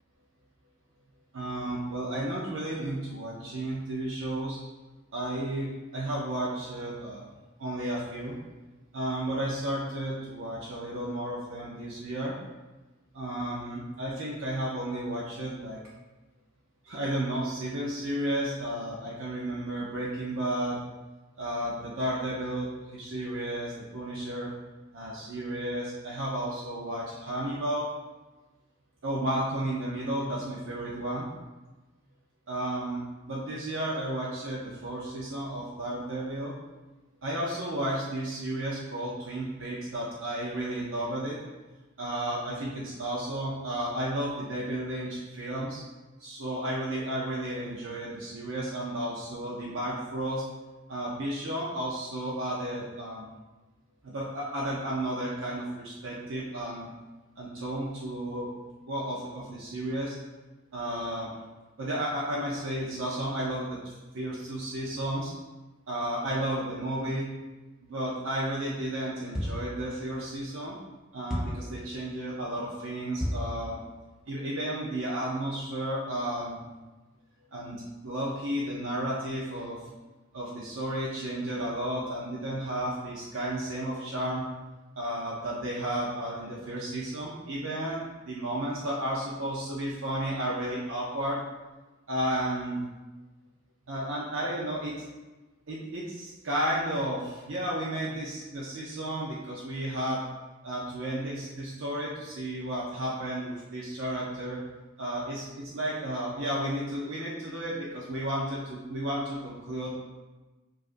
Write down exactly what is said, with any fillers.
Um, well, I'm not really into watching T V shows. I I have watched uh, only a few, um, but I started to watch a little more of them this year. Um, I think I have only watched like I don't know seven series. Uh, I can remember Breaking Bad, uh, the Daredevil series, the Punisher uh, series. I have also watched Hannibal. Oh, Malcolm in the Middle. That's my favorite one. Um, but this year I watched uh, the fourth season of Daredevil. I also watched this series called Twin Peaks that I really loved it. Uh, I think it's awesome. Uh, I love the David Lynch films, so I really, I really enjoyed the series, and also the Bifrost uh, vision also added um, added added another kind of perspective and, and tone to well of, of the series. Uh, but I, I I might say it's awesome. I love the t- first two seasons. Uh, I love the movie, but I really didn't enjoy the third season uh, because they changed a lot of things. Uh, e- even the atmosphere um, and Loki, the narrative of of the story changed a lot and didn't have this kind same of charm uh, that they had uh, in the first season. Even the moments that are supposed to be funny are really awkward. And, uh, and I don't know, it's it, it's kind of yeah we made this the season because we had uh, to end this, this story to see what happened with this character. Uh, it's it's like uh, yeah we need to we need to do it because we wanted to we want to conclude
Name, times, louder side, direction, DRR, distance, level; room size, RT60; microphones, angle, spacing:
voice 1, 1.3-4.6 5.1-7.3 7.6-8.3 8.9-12.3 13.1-15.8 16.8-20.8 21.4-24.5 24.9-27.9 29.0-31.3 32.5-33.0 33.3-36.5 37.2-41.4 42.0-45.8 46.2-50.4 50.9-53.3 54.0-56.9 57.4-58.5 58.9-60.2 60.7-61.3 61.8-65.3 65.9-67.3 67.8-70.7 71.1-73.8 74.3-76.7 77.5-79.8 80.3-84.4 85.0-91.4 92.1-92.8 93.9-95.0 95.7-100.2 100.6-104.6 105.0-110.0, right 1 dB, 80° right, -5 dB, 0.6 m, -33 dB
sound 1, 69.3-69.8 71.3-71.7 73.2-73.6, equal, 5° right, 0.5 m, -31 dB
4.8 x 2.5 x 2.5 m, 1.2 s
head